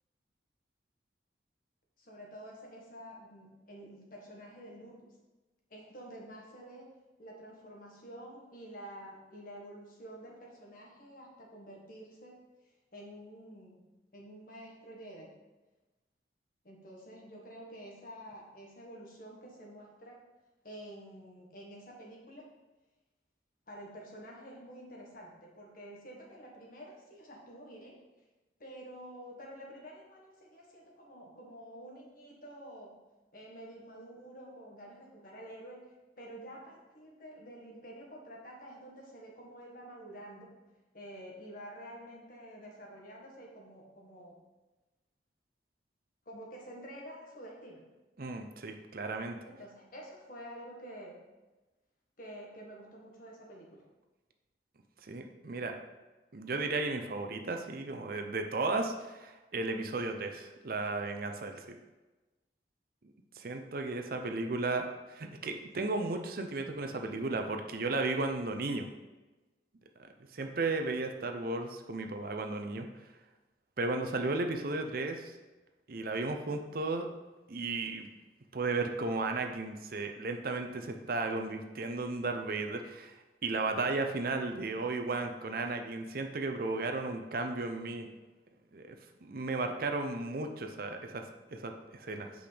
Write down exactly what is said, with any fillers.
Sobre todo esa, esa, mm, el personaje de Lourdes es donde más se ve la transformación y la, y la evolución del personaje hasta convertirse en un, en un maestro Jedi. Entonces yo creo que esa, esa evolución que se muestra en, en esa película para el personaje es muy interesante, porque siento que la primera sí, o sea, estuvo bien, pero, pero la primera igual él seguía siendo como, como un niñito eh, medio inmaduro, con ganas de jugar al héroe, pero ya a partir del, del Imperio Contraataca es donde se ve cómo él va madurando eh, y va realmente desarrollándose y como, como, como que se entrega a su destino. Mm, sí, claramente. Entonces, eso fue algo que, que, que me gustó mucho de esa película. Sí, mira, yo diría que mi favorita, sí, como de, de todas, el episodio tres, La venganza del Sith. Siento que esa película... Es que tengo muchos sentimientos con esa película porque yo la vi cuando niño. Siempre veía Star Wars con mi papá cuando niño. Pero cuando salió el episodio tres y la vimos juntos y pude ver cómo Anakin se, lentamente se estaba convirtiendo en Darth Vader y la batalla final de Obi-Wan con Anakin, siento que provocaron un cambio en mí. Eh, Me marcaron mucho esa- esas, esas escenas.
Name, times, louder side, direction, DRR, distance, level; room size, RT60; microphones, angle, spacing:
voice 1, 2.0-5.1 5.7-6.9 7.2-12.4 12.9-13.8 14.1-15.3 16.6-20.2 20.6-22.5 23.7-28.0 28.6-33.0 33.3-40.6 40.9-44.4 46.2-47.8 49.4-51.2 52.2-53.9, equal, 50° left, -2 dB, 1.5 m, -49 dB
voice 2, 48.2-49.4 55.0-55.8 56.3-61.8 63.3-68.9 70.0-72.9 73.8-75.3 75.9-77.1 77.5-78.1 78.5-83.1 83.4-88.1 88.7-91.2 91.5-92.3, right 3 dB, 55° right, 5 dB, 0.6 m, -34 dB
8.2 x 5.1 x 3.4 m, 1.1 s
head